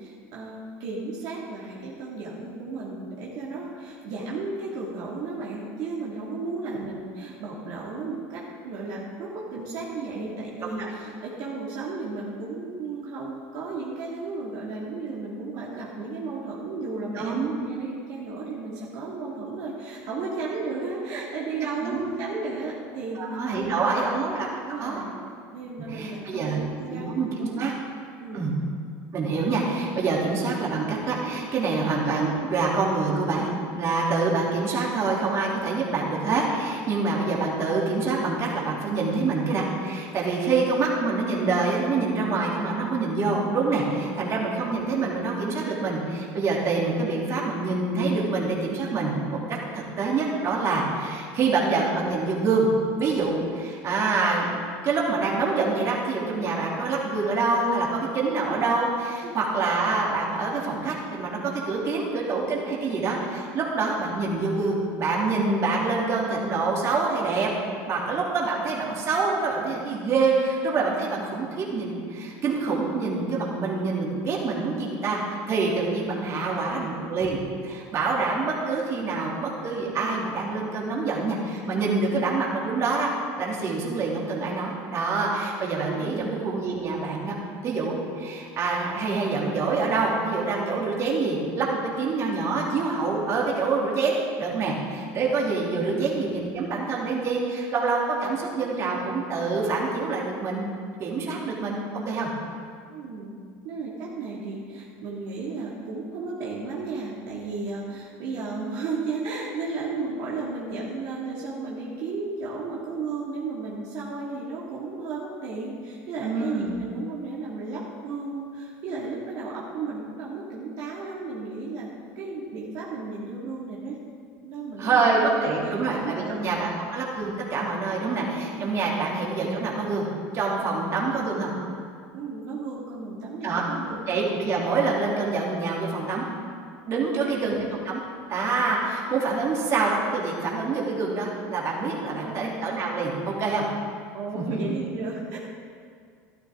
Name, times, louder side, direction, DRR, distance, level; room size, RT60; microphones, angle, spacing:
voice 1, 0.0-24.2 24.7-25.2 25.5-27.7 28.2-28.5 44.1-44.4 59.2-59.3 76.2-77.0 85.9-86.4 95.7-96.1 102.9-121.9 122.2-124.0 124.4-126.4 132.1-134.0 137.0-137.6 142.0-142.5 144.1-145.4, right 3 dB, 65° right, -5 dB, 2.1 m, -34 dB
voice 2, 17.1-17.6 21.8-22.0 23.1-25.0 25.9-26.6 26.9-27.7 28.3-28.5 29.1-52.7 53.0-54.5 54.8-67.5 67.9-77.4 77.6-87.3 87.6-100.6 101.0-102.3 116.2-116.7 124.8-130.1 130.3-131.5 133.4-133.6 134.1-136.2 136.9-137.6 137.8-138.0 138.3-143.7 144.3-144.7, right 4 dB, 45° right, -3 dB, 2.8 m, -26 dB
13.5 x 12.0 x 3.6 m, 2.1 s
supercardioid pair, 110°, 7 cm